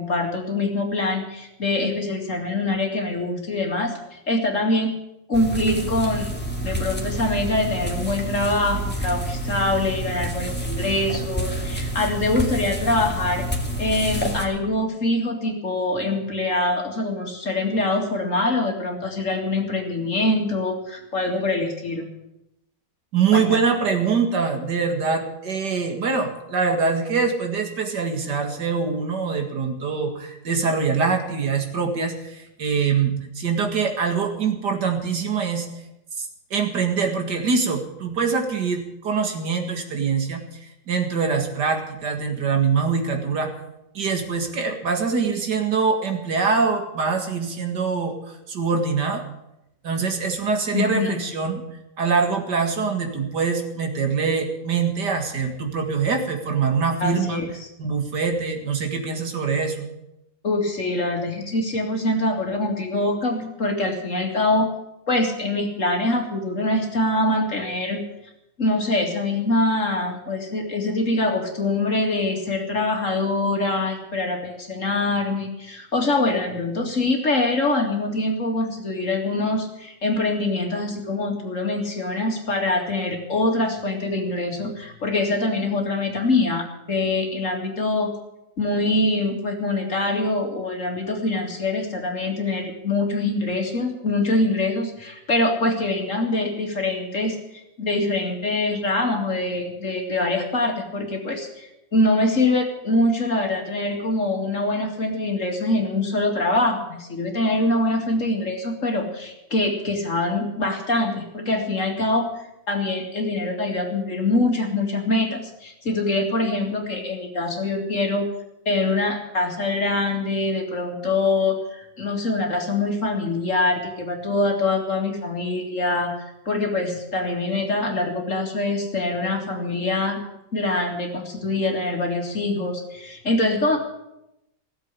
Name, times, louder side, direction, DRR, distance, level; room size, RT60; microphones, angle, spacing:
voice 1, 0.0-4.9 5.3-6.3 6.6-13.5 13.8-22.1 23.3-23.6 50.7-51.2 57.0-57.7 60.4-64.7 65.1-68.0 68.6-88.1 88.6-97.4 97.8-118.3 118.7-126.1 126.5-130.2 130.5-133.8, left 2 dB, 45° left, 2 dB, 2.7 m, -24 dB
sound 1, 5.3-14.4, right 1 dB, 5° left, 2.4 m, -28 dB
voice 2, 23.1-35.7 36.2-36.3 36.5-40.4 40.9-43.5 43.9-48.2 48.5-49.3 49.8-51.6 52.0-57.4 57.8-59.9, right 5 dB, 65° right, 4 dB, 2.5 m, -24 dB
17.0 x 7.7 x 9.8 m, 0.87 s
omnidirectional pair, 1.9 m